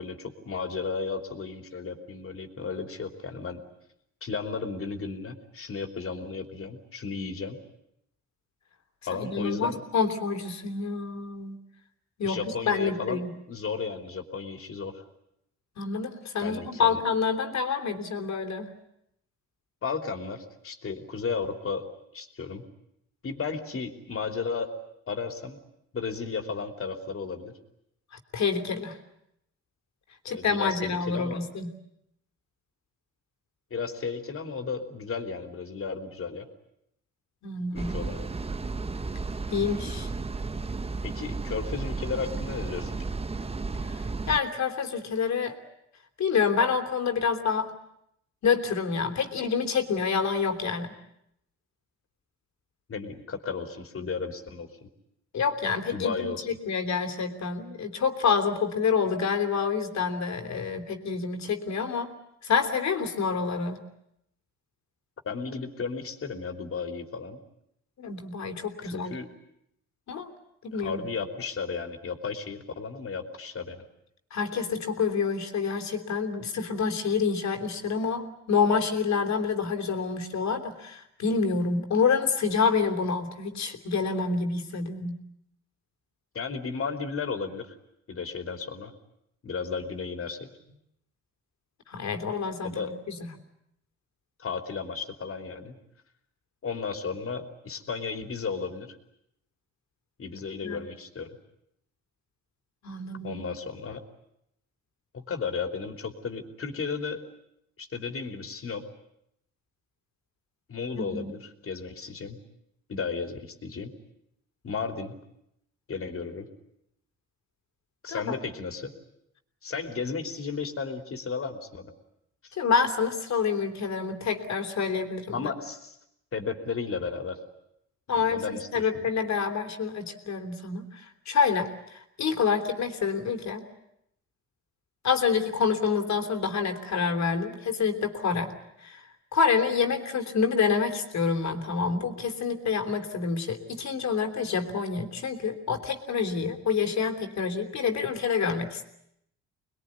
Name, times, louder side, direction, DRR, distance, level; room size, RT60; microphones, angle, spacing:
voice 1, 0.0-3.6 4.2-7.6 9.1-9.8 12.2-13.2 13.5-15.0 16.4-17.0 19.8-21.9 22.1-22.7 23.2-24.7 25.1-25.6 25.9-27.5 30.3-31.4 33.7-36.5 37.7-38.3 41.0-43.0 52.9-54.9 55.9-56.5 65.2-67.4 68.8-69.3 70.8-73.8 86.3-87.7 88.1-88.9 89.4-90.5 92.6-92.9 94.4-95.7 96.6-99.0 100.2-101.4 103.2-104.0 105.1-107.2 107.8-108.8 110.7-112.4 112.9-113.9 114.6-115.1 115.9-116.5 118.0-118.9 119.6-121.9 125.3-125.9 126.3-127.4 128.1-129.0, left 5 dB, 45° left, 6 dB, 3.3 m, -34 dB
voice 2, 9.2-11.6 12.2-12.4 12.7-13.3 15.8-18.7 28.3-29.0 30.2-31.7 37.4-38.0 39.5-40.1 43.9-45.6 46.2-47.8 48.4-50.9 55.3-62.1 62.4-63.8 68.0-69.1 70.1-70.3 70.6-71.0 74.3-85.2 91.9-92.9 100.6-100.9 102.8-103.5 111.0-111.3 118.1-118.4 122.6-125.5 128.1-133.6 135.0-138.5 138.8-148.9, left 5 dB, 65° left, 5 dB, 3.3 m, -27 dB
sound 1, 37.8-44.4, right 3 dB, 20° right, 1.0 m, -33 dB
26.0 x 21.0 x 9.6 m, 0.78 s
cardioid pair, 90°, 30 cm